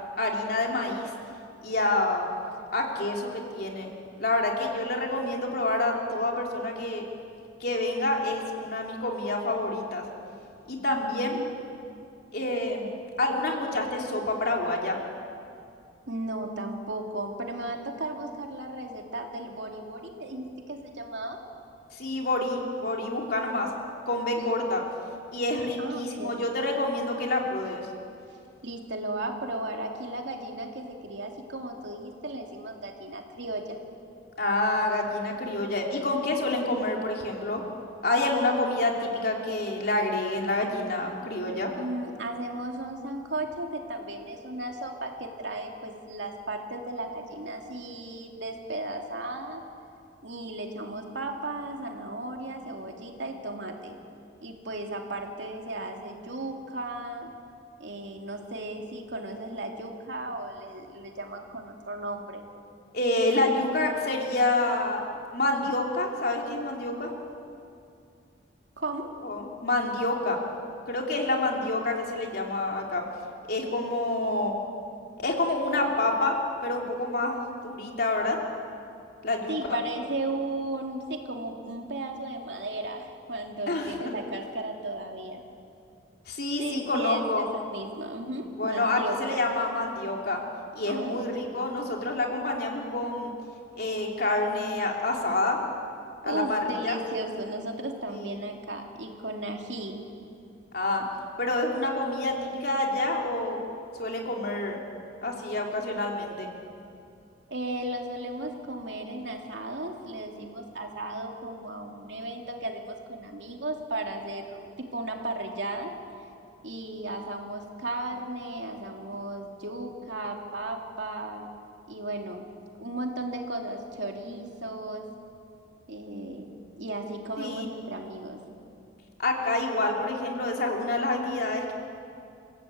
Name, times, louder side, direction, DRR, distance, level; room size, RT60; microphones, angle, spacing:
voice 1, 0.2-1.1 1.6-2.3 2.7-3.9 4.2-7.0 7.6-10.0 10.7-11.4 12.3-12.9 13.2-15.0 21.9-23.7 24.1-24.8 25.3-27.9 34.4-37.6 38.0-41.7 62.9-65.0 65.3-67.1 69.2-70.4 70.9-73.0 73.5-74.5 75.2-78.4 79.2-79.8 83.7-84.1 86.3-87.4 88.6-90.4 90.8-93.3 93.8-95.6 96.2-97.0 98.1-98.4 100.7-101.0 101.4-103.6 104.0-104.8 105.2-106.5 127.4-127.7 129.2-131.7, left 2 dB, 60° left, 0 dB, 3.5 m, -28 dB
voice 2, 10.9-11.5 16.1-21.4 24.3-24.6 25.8-26.4 28.6-33.8 41.8-49.6 50.2-53.9 54.4-57.3 57.8-62.5 68.8-69.1 74.2-74.4 79.5-85.4 86.6-89.4 90.9-91.2 96.2-100.0 107.5-115.9 116.6-121.5 121.9-122.5 122.8-125.1 125.9-126.5 126.8-128.4, right 2 dB, 75° right, 2 dB, 2.7 m, -35 dB
28.5 x 16.0 x 8.7 m, 2.5 s
head